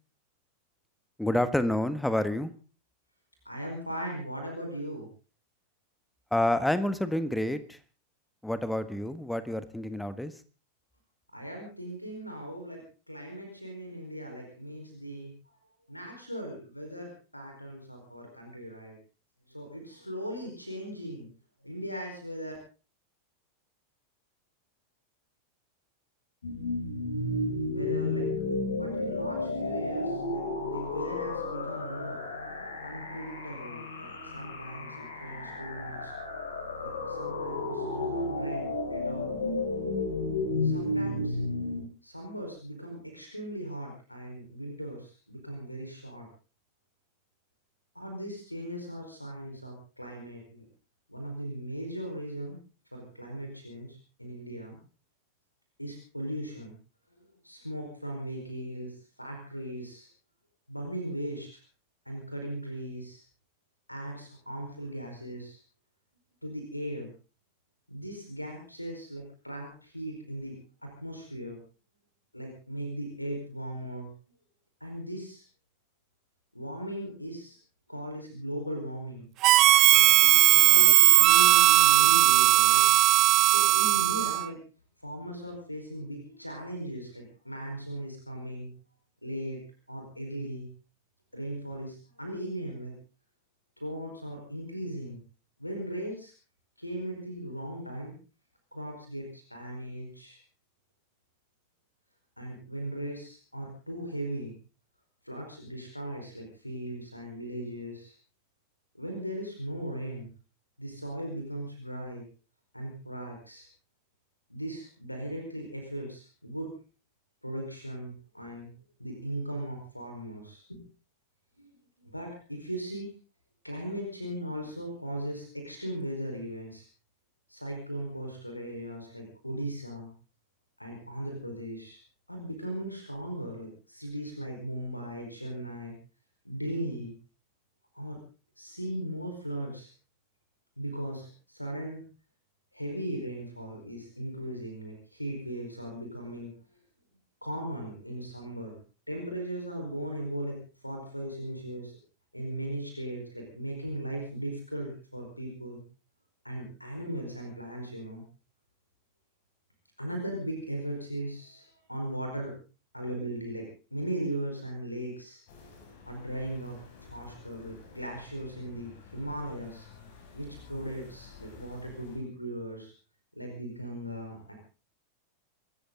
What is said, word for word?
Good afternoon. How are you? I am fine. What about you? Uh, I'm also doing great. What about you? What you are thinking nowadays? I am thinking now like climate change in India like means the natural weather patterns of our country, right? So it's slowly changing. India's weather weather like but in last few years like the weather has become more unpredictable. Like sometimes it rains too much, like sometimes it doesn't rain at all. Sometimes summers become extremely hot and winters become very short. All these changes are signs of climate. One of the major reasons for climate change in India is pollution. Smoke from vehicles, factories, burning waste, and cutting trees adds harmful gases to the air. These gases like trap heat in the atmosphere, like make the earth warmer, and this warming is called as global warming, and it affects the India in many ways, right? So in India, like farmers are facing big challenges, like monsoon is coming late or early, rainfall is uneven, like droughts are increasing. When rains came at the wrong time, crops get damaged, and when rains are too heavy, floods destroys like fields and villages. When there is no rain, the soil becomes dry and cracks. This directly affects good production and the income of farmers. But if you see, climate change also causes extreme weather events. Cyclone coastal areas like Odisha and Andhra Pradesh are becoming stronger. Like cities like Mumbai, Chennai, Delhi are seeing more floods because sudden heavy rainfall is increasing, like heat waves are becoming common in summer. Temperatures are going above like forty-five celsius in many states, like making life difficult for people and animals and plants, you know. Another big effect is on water availability, like many rivers and lakes are drying up faster, like glaciers in the Himalayas, which provides like water to big rivers like the Ganga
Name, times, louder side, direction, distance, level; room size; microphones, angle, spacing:
voice 1, 1.2-2.5 6.3-7.8 8.4-10.3, left 1 dB, 5° left, 1.5 m, -28 dB
voice 2, 3.4-5.1 11.3-12.8 13.1-15.3 15.9-18.9 19.5-21.3 21.6-22.5 27.7-28.3 28.7-32.2 32.8-36.1 36.8-39.4 40.0-40.1 40.6-41.4 42.0-46.2 47.9-50.6 51.1-52.6 52.9-54.8 55.8-56.7 57.1-57.2 57.4-60.1 60.7-61.6 62.0-63.2 63.9-65.6 66.4-67.1 67.9-71.6 72.3-74.1 74.8-75.4 76.5-77.6 77.9-79.3 79.9-82.9 83.5-84.6 85.0-88.7 89.2-89.6 89.9-90.7 91.3-92.9 93.8-95.2 95.6-96.3 96.8-98.1 98.7-100.4 102.4-104.5 105.2-108.2 109.0-110.3 110.8-112.2 112.7-113.7 114.5-116.7 117.4-118.7 119.0-120.8 121.6-121.7 122.0-123.1 123.6-126.9 127.5-130.1 130.8-132.0 132.3-135.9 136.4-137.1 137.9-138.2 138.6-139.9 140.8-142.0 142.7-146.5 147.4-148.8 149.1-152.0 152.3-155.8 156.4-158.2 160.0-162.5 162.9-163.6 163.9-165.4 166.1-166.8 167.1-169.9 170.3-172.9 173.3-174.5, right 1 dB, 90° left, 4.8 m, -38 dB
sound 1, 26.4-41.8, left 2 dB, 70° left, 4.5 m, -32 dB
Harmonica, 79.4-84.5, right 17 dB, 40° right, 0.7 m, -19 dB
sound 2, 165.5-172.2, left 5 dB, 55° left, 6.8 m, -51 dB
26.5 x 14.0 x 4.0 m
figure-of-eight pair, 90°, 0 cm